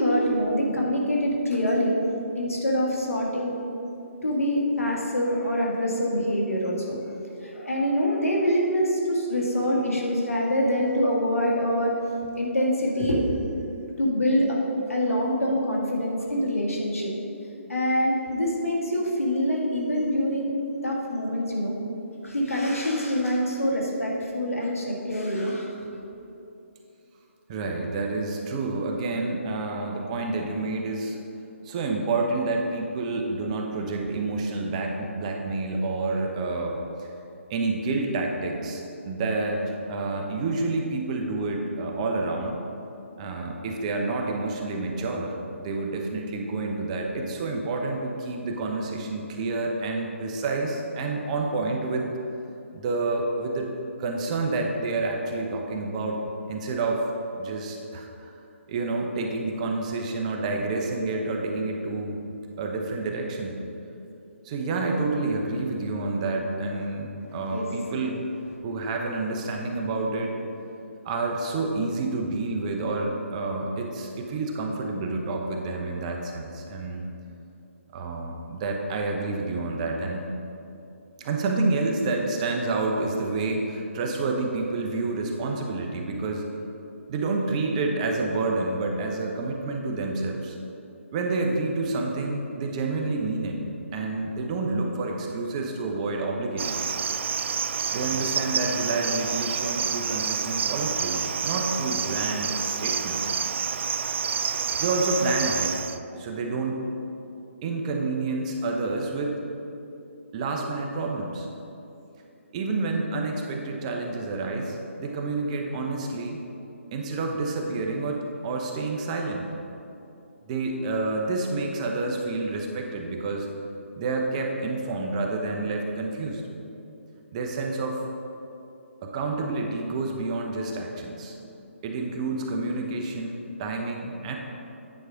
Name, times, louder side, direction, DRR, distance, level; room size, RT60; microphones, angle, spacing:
voice 1, 0.0-1.9 2.4-3.5 4.2-7.0 7.4-12.0 12.4-13.4 14.0-14.6 14.9-17.1 17.7-20.5 20.8-21.7 22.2-25.8 67.5-67.7, equal, 90° left, -2 dB, 1.9 m, -25 dB
voice 2, 27.5-31.2 31.6-37.1 37.5-42.6 43.2-52.1 52.7-53.7 54.0-56.2 56.5-57.1 57.4-58.3 58.7-62.2 62.6-63.6 64.4-68.2 68.6-70.4 71.0-77.1 77.9-80.3 81.2-86.5 87.1-90.6 91.1-93.6 93.9-97.0 97.9-103.3 104.8-105.8 106.2-106.8 107.6-109.4 110.3-111.5 112.5-116.4 116.9-119.5 120.5-123.5 124.0-126.5 127.3-128.0 129.0-131.4 131.8-134.4, right 3 dB, 30° right, 2 dB, 0.9 m, -29 dB
Cricket, 96.6-106.0, right 6 dB, 60° right, 0.3 m, -28 dB
9.4 x 4.8 x 5.1 m, 2.8 s
hypercardioid pair, 150°, 7 cm